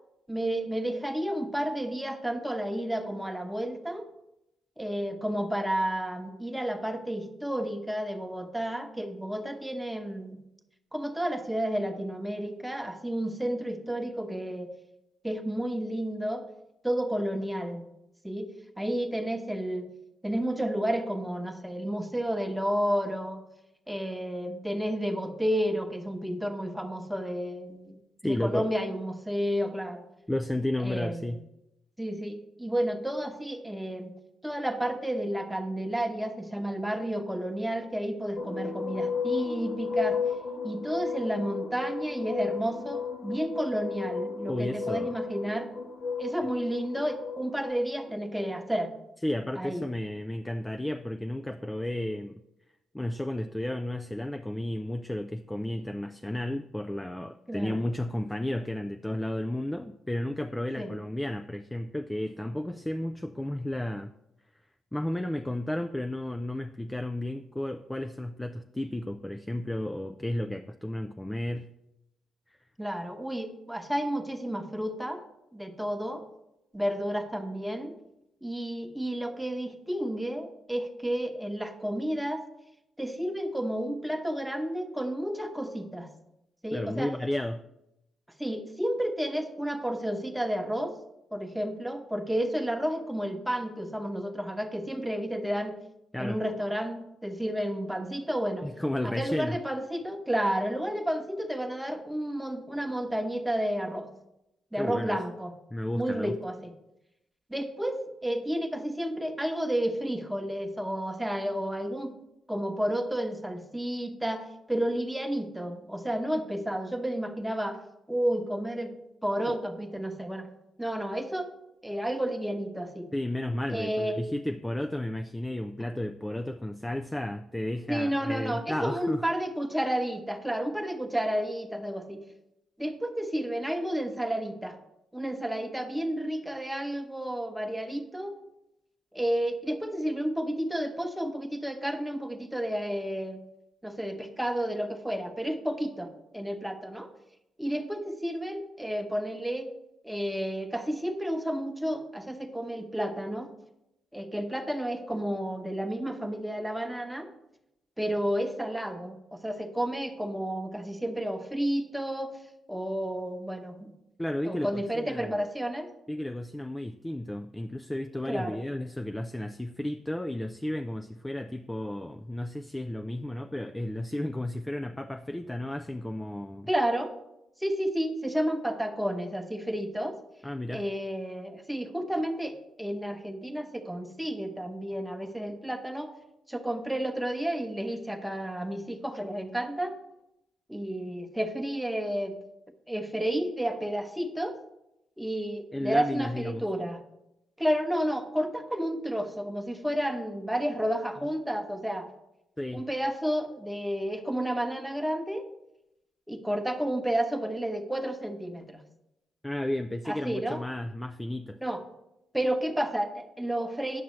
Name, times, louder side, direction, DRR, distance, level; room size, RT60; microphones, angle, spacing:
voice 1, 0.3-4.1 4.8-10.4 10.9-14.7 15.2-16.5 16.8-17.8 18.2-18.5 18.8-19.9 20.2-23.4 23.9-28.0 28.2-30.0 30.8-31.3 32.0-34.1 34.4-40.2 40.6-45.7 46.2-48.9 49.6-49.9 57.5-57.8 60.8-60.9 72.8-75.2 75.5-76.2 76.7-78.0 78.4-82.4 83.0-86.1 86.6-87.1 88.4-90.9 91.3-95.8 96.2-98.7 99.0-104.1 104.7-105.5 105.9-106.7 107.5-112.2 112.5-117.8 118.1-120.5 120.8-121.5 121.8-123.1 123.7-124.2 127.9-132.3 132.8-134.8 135.1-138.4 139.1-143.4 143.8-147.1 147.6-149.7 150.0-153.5 154.1-157.3 158.0-162.4 162.7-163.9 164.4-165.9 168.3-168.6 176.7-177.1 177.6-180.2 180.7-186.1 186.5-190.0 190.7-192.4 192.9-194.6 195.2-197.0 197.6-202.1 202.7-205.5 206.3-208.8 210.1-210.6 211.6-211.8 212.3-214.0, equal, 5° right, 5 dB, 1.1 m, -31 dB
voice 2, 28.2-28.7 30.3-31.4 44.5-45.2 49.2-52.4 52.9-64.1 64.9-71.7 72.5-72.6 86.7-87.6 96.1-96.4 98.6-99.6 104.8-105.2 105.7-106.4 123.1-129.3 164.2-165.4 166.1-176.7 180.4-180.9 195.7-196.7 202.6-202.9 209.4-211.6, left 1 dB, 15° left, 7 dB, 0.4 m, -33 dB
sound 1, 38.4-47.7, left 5 dB, 55° left, 0.7 m, -34 dB
9.3 x 6.0 x 3.1 m, 0.86 s
hypercardioid pair, 45°, 0 cm